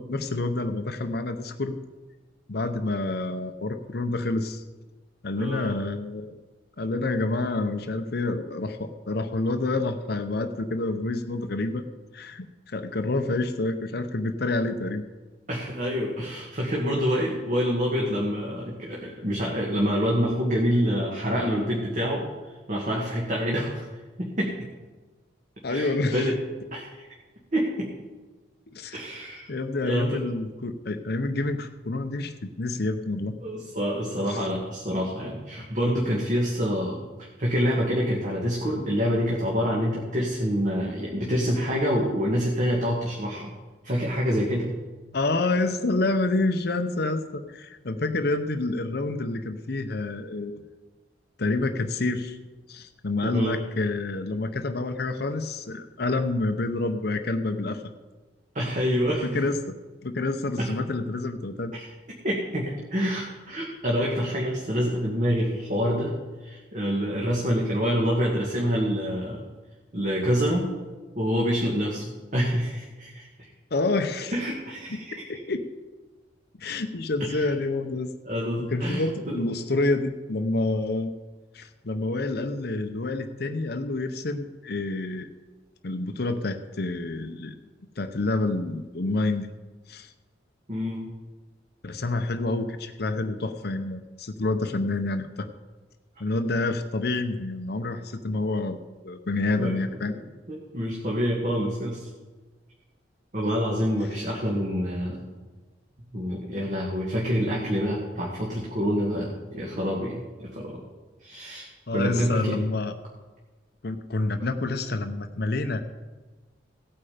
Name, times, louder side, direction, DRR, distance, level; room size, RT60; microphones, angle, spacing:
voice 1, 0.0-1.8 2.5-4.6 5.2-6.4 6.8-11.8 12.1-15.0 25.6-26.3 28.7-29.0 29.5-33.3 34.3-34.4 45.1-50.7 51.4-52.4 52.7-57.8 59.3-59.8 60.0-61.7 73.7-74.3 74.9-75.0 75.3-75.6 76.6-78.1 78.6-81.1 81.5-85.3 85.8-87.5 88.0-89.5 89.9-90.1 91.8-95.5 96.2-100.1 111.9-112.9 113.8-115.8, left 2 dB, 60° left, 7 dB, 0.8 m, -28 dB
voice 2, 5.4-5.7 15.5-23.9 24.2-24.5 25.7-26.4 26.7-27.1 27.5-27.9 28.9-29.5 29.8-30.2 33.4-43.5 43.8-44.7 53.2-53.6 58.6-59.4 60.6-60.7 61.7-61.9 62.2-66.1 66.4-69.4 69.9-70.7 71.2-73.5 74.3-75.1 77.2-77.5 78.3-79.4 90.7-91.1 99.5-99.7 100.5-102.1 103.3-105.3 106.1-110.8 111.2-112.6, equal, 40° right, -2 dB, 1.7 m, -27 dB
16.0 x 8.7 x 5.1 m, 1.3 s
head